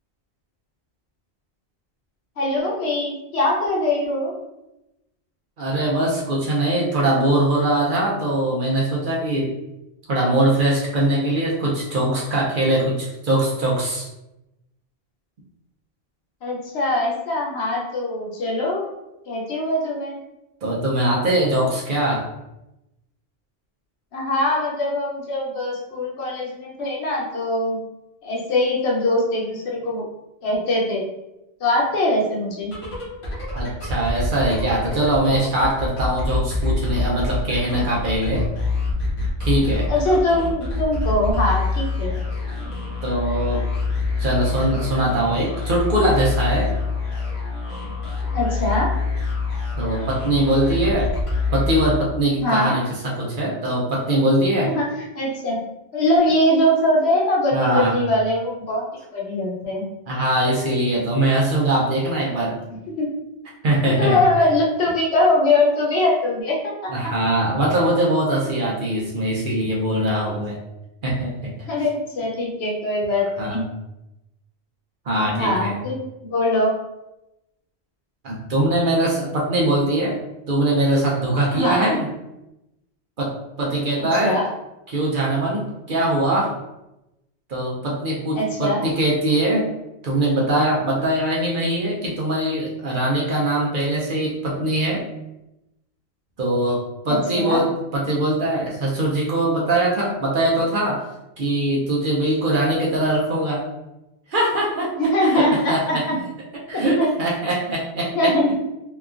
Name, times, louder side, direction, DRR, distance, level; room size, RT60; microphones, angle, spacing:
voice 1, 2.4-4.3 16.4-18.9 19.3-20.2 24.1-27.8 28.2-30.0 30.4-31.1 31.6-32.7 39.9-42.1 48.3-48.9 52.4-52.8 54.7-54.9 55.1-55.6 55.9-58.9 59.1-59.9 63.0-63.1 63.9-66.9 70.3-70.4 71.6-73.6 75.3-76.0 76.2-76.8 81.5-81.9 84.2-84.5 88.4-88.9 97.1-97.6 104.9-106.2 106.7-107.1 108.1-108.5, left 1 dB, 70° left, -2 dB, 0.9 m, -22 dB
voice 2, 5.6-9.5 10.1-14.1 20.6-22.2 33.5-38.5 39.4-39.9 43.0-43.6 44.2-46.8 49.8-51.1 51.5-54.7 57.5-58.0 60.1-62.6 63.6-64.2 66.9-70.6 71.0-71.5 73.4-73.6 75.1-75.8 78.2-80.2 80.5-82.1 83.2-84.4 84.9-86.6 87.5-89.7 90.0-95.0 96.4-101.0 101.4-103.7 104.3-104.9 105.2-106.2 106.7-108.5, right 1 dB, 55° right, -4 dB, 0.7 m, -22 dB
sound 1, 32.7-52.4, left 3 dB, 35° left, 0.7 m, -26 dB
2.9 x 2.3 x 2.4 m, 0.91 s
omnidirectional pair, 1.2 m